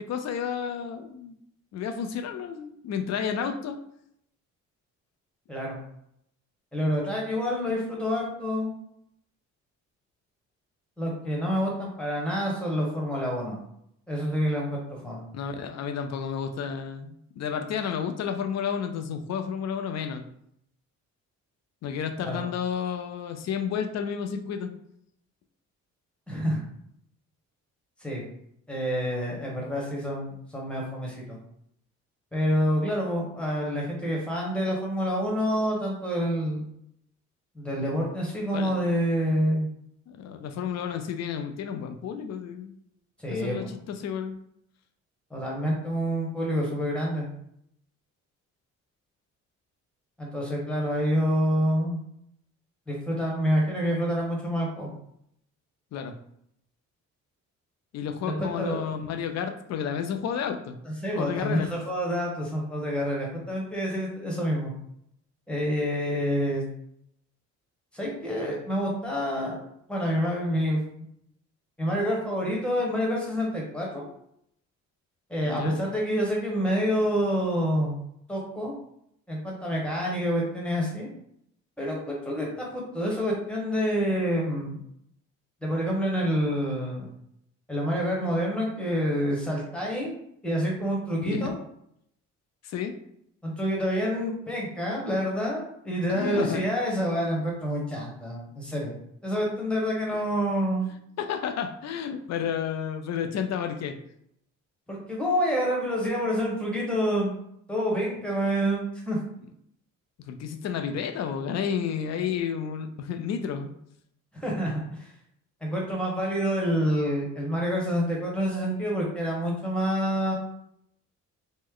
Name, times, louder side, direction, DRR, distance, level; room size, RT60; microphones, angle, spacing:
voice 1, 0.0-1.4 1.7-3.8 15.3-20.2 21.8-24.7 38.5-38.7 40.1-42.7 43.3-44.3 55.9-56.2 57.9-60.8 61.2-61.7 75.4-75.8 91.3-91.5 92.6-93.0 96.1-96.7 101.2-104.0 110.2-113.7, left 7 dB, 60° left, 7 dB, 0.5 m, -31 dB
voice 2, 6.7-8.7 11.0-13.6 14.1-15.2 22.2-22.4 26.3-26.6 28.0-28.2 28.7-31.4 32.3-36.7 37.5-39.7 43.2-43.7 45.3-47.3 50.2-52.0 52.9-54.9 58.2-58.8 60.8-64.7 65.5-66.6 67.9-69.6 69.9-70.8 71.8-74.1 75.3-77.9 78.3-78.7 79.3-81.1 81.8-84.8 85.6-87.1 87.7-90.1 90.4-91.5 93.4-99.0 99.2-100.9 104.9-107.3 107.7-109.2 114.3-114.8 115.6-120.3, equal, 5° left, -2 dB, 1.2 m, -27 dB
3.2 x 2.0 x 3.7 m, 0.73 s
cardioid pair, 90°, 30 cm